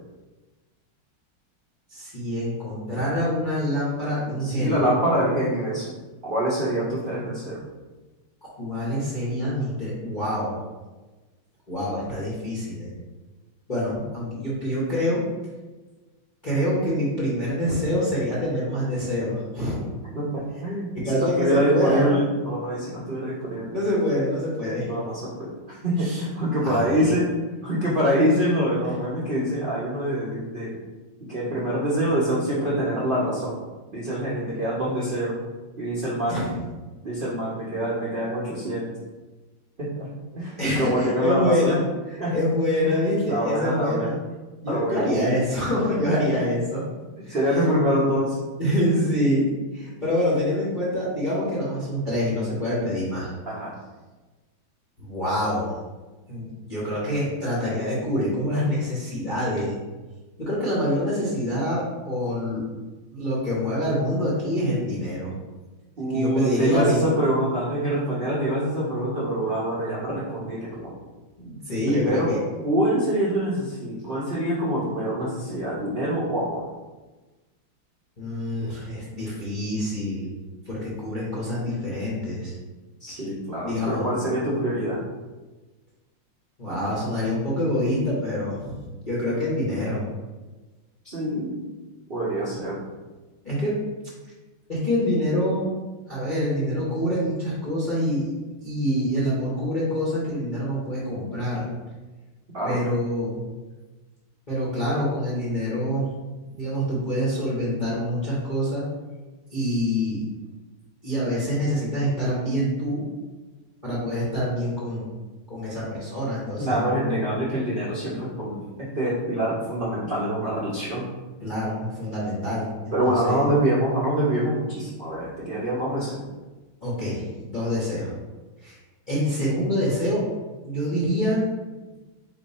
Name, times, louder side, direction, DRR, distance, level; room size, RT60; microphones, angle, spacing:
voice 1, 1.9-4.8 8.4-10.5 11.7-12.9 13.7-15.2 16.4-19.8 20.9-22.2 23.7-24.9 26.0-26.2 26.6-27.1 28.8-28.9 36.3-36.4 40.6-41.8 42.1-44.2 44.6-46.9 47.2-47.7 48.6-49.4 49.7-53.3 55.0-55.7 56.3-59.8 60.4-62.7 63.1-65.3 66.1-67.1 71.4-72.4 78.2-80.3 80.7-82.5 83.1-83.2 83.6-84.1 86.6-88.7 89.1-90.0 93.4-93.7 94.7-95.7 96.1-98.3 98.6-101.7 102.6-103.4 104.5-106.2 106.5-108.8 109.5-110.2 111.0-113.0 113.8-115.1 115.5-116.8 121.4-123.5 126.8-128.1 128.6-128.8 129.1-130.3 130.6-131.4, equal, 35° left, -8 dB, 0.8 m, -26 dB
voice 2, 4.4-5.9 6.2-7.6 20.1-23.7 24.8-27.3 27.6-30.7 31.3-33.6 33.9-35.4 35.8-36.4 37.0-38.9 39.8-40.1 40.3-41.8 42.2-42.4 42.8-44.1 44.7-45.0 47.2-48.4 53.4-53.7 66.0-70.9 71.9-72.3 72.6-76.6 83.0-85.0 91.0-91.7 92.1-92.8 102.5-102.8 116.6-121.0 122.9-126.2, right 1 dB, 50° right, -8 dB, 0.6 m, -25 dB
4.5 x 2.6 x 4.1 m, 1.2 s
omnidirectional pair, 2.3 m